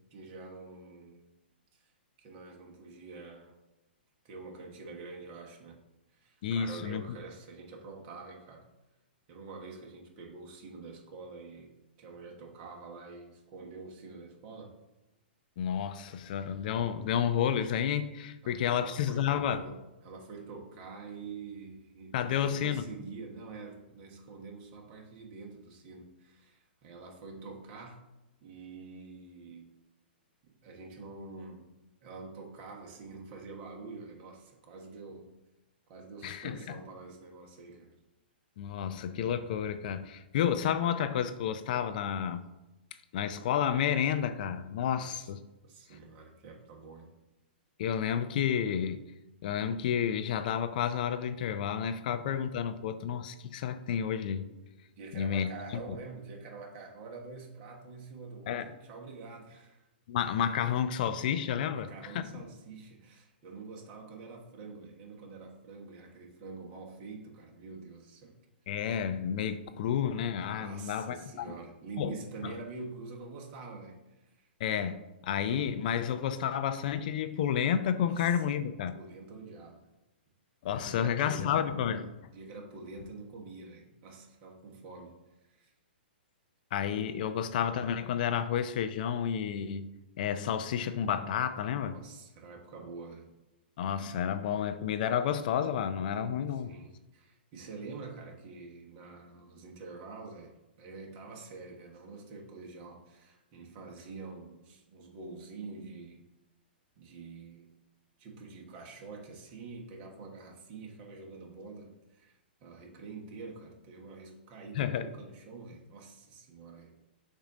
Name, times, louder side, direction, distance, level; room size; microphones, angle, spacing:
voice 1, 0.1-1.3 1.7-1.9 2.2-3.6 4.2-5.8 6.1-8.7 9.3-11.7 12.0-14.8 17.0-17.4 18.4-28.0 28.4-29.7 30.4-31.7 32.0-35.3 35.9-37.9 44.9-45.3 45.6-47.1 52.1-52.2 54.9-59.9 61.7-68.4 70.6-74.5 78.1-78.4 78.9-79.9 80.7-81.7 82.3-85.1 85.4-85.7 91.9-93.3 96.5-106.2 106.9-107.7 108.2-117.0, right 4 dB, 40° right, 1.3 m, -46 dB
voice 2, 6.4-7.0 15.6-19.6 22.1-22.9 36.2-36.8 38.6-42.4 43.1-45.4 47.8-49.0 49.4-54.5 55.1-55.5 58.5-58.7 60.1-61.9 62.1-62.4 68.7-71.4 72.0-72.1 72.4-72.5 74.6-78.9 80.6-82.0 86.7-89.9 90.2-92.0 93.8-96.7 114.7-115.1, left 9 dB, 50° left, 0.4 m, -31 dB
7.0 x 2.7 x 4.9 m
hypercardioid pair, 125°, 6 cm